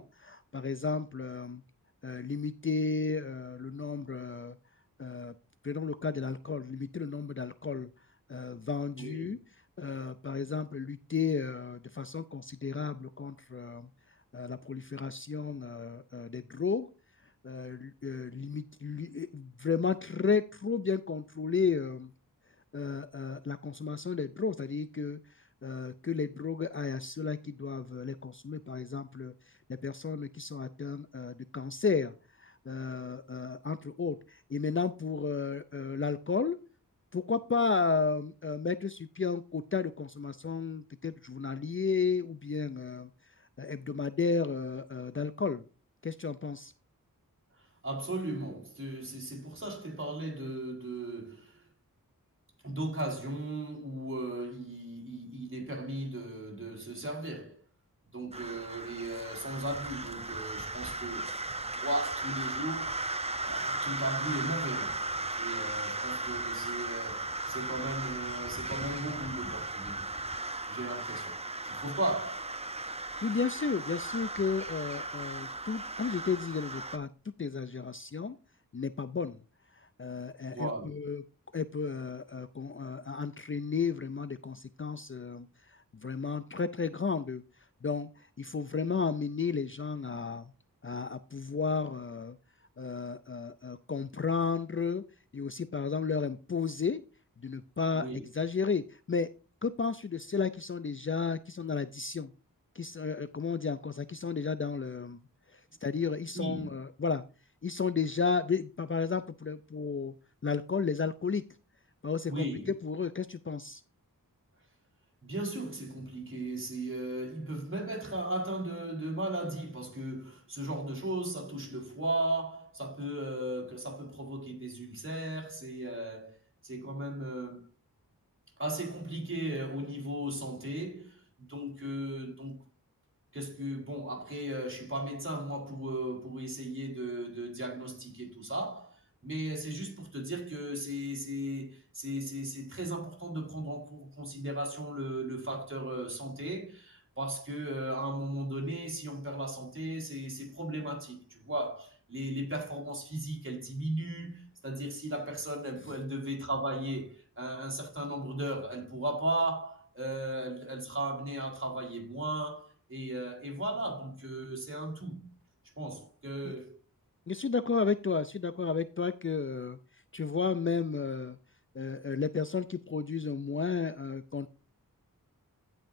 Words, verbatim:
Par exemple, euh, euh, limiter euh, le nombre, euh, euh, prenons le cas de l'alcool, limiter le nombre d'alcool euh, vendu, oui. euh, par exemple, lutter euh, de façon considérable contre euh, euh, la prolifération euh, euh, des drogues, euh, euh, limite, li, vraiment très, trop bien contrôler euh, euh, euh, la consommation des drogues, c'est-à-dire que Euh, que les drogues aillent à ceux-là qui doivent les consommer, par exemple les personnes qui sont atteintes euh, de cancer, euh, euh, entre autres. Et maintenant pour euh, euh, l'alcool, pourquoi pas euh, euh, mettre sur pied un quota de consommation peut-être journalier ou bien euh, hebdomadaire euh, euh, d'alcool? Qu'est-ce que tu en penses? Absolument. C'est c'est pour ça que je t'ai parlé de, de, d'occasion où euh, il, il- il est permis de, de se servir. Donc, euh, et euh, sans abus. Donc, euh, je pense que boire tous les jours, tout abus est mauvais. Et euh, je pense que c'est euh, c'est quand même, euh, c'est quand même beaucoup de boire tous les jours. J'ai l'impression. Tu trouves pas? Oui, bien sûr, bien sûr que, euh, euh, tout, comme je t'ai dit dès le départ, toute exagération n'est pas bonne. Euh, elle, elle Voilà. peut, elle peut euh, euh, con- euh, entraîner vraiment des conséquences euh, vraiment très, très grandes. Donc, il faut vraiment amener les gens à, à- à pouvoir euh, euh, euh, euh, comprendre et aussi, par exemple, leur imposer de ne pas Oui. exagérer. Mais que penses-tu de ceux-là qui sont déjà, qui sont dans l'addition? Qui sont, euh, comment on dit encore ça? Qui sont déjà dans le, c'est-à-dire, ils sont, Oui. euh, voilà, ils sont déjà, par par exemple, pour, le- pour l'alcool, les alcooliques. Alors, c'est compliqué Oui. pour eux. Qu'est-ce que tu penses? Bien sûr que c'est compliqué. C'est, euh, ils peuvent même être atteints de, de maladies parce que ce genre de choses, ça touche le foie, ça peut, euh, que ça peut provoquer des ulcères. C'est, euh, c'est quand même euh, assez compliqué euh, au niveau santé. Donc, euh, donc qu'est-ce que bon après, euh, je suis pas médecin moi pour euh, pour essayer de, de diagnostiquer tout ça, mais c'est juste pour te dire que c'est c'est c'est c'est c'est très important de prendre en considération le, le facteur euh, santé parce que euh, à un moment donné, si on perd la santé, c'est c'est problématique. Tu vois, les les performances physiques elles diminuent, c'est-à-dire si la personne elle, elle devait travailler un, un certain nombre d'heures, elle pourra pas, euh, elle, elle sera amenée à travailler moins. Et, euh, et voilà, donc euh, c'est un tout. Je pense que Je suis d'accord avec toi. Je suis d'accord avec toi que euh, tu vois même euh, euh, euh, les personnes qui produisent moins euh,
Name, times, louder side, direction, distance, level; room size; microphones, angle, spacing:
voice 1, 0.0-1.6 2.0-4.6 5.0-5.3 5.6-7.9 8.3-9.4 9.8-13.9 14.3-16.9 17.4-22.1 22.7-36.6 37.1-43.1 43.6-45.6 46.0-46.7 73.2-77.1 77.4-78.4 78.7-79.4 79.7-81.2 81.5-87.4 87.8-90.5 90.8-92.4 92.8-95.0 95.3-97.0 97.4-98.1 98.3-99.3 99.6-102.3 102.7-105.2 105.5-107.2 107.6-110.1 110.4-111.4 112.0-113.8 166.4-166.5 167.3-169.8 170.1-171.4 171.7-174.5, left 5 dB, 35° left, 0.5 m, -33 dB
voice 2, 8.9-9.3 47.6-51.6 52.6-57.6 58.1-63.0 63.4-65.0 65.3-70.0 70.7-72.5 80.5-80.9 97.9-98.2 106.3-106.6 112.3-112.7 115.2-126.4 126.6-127.7 128.6-132.6 133.3-165.3 165.8-166.8, right 1 dB, 35° right, 4.1 m, -36 dB
sound 1, 58.3-77.0, right 2 dB, 20° right, 0.8 m, -36 dB
16.0 x 5.6 x 2.7 m
wide cardioid pair, 70°, 35 cm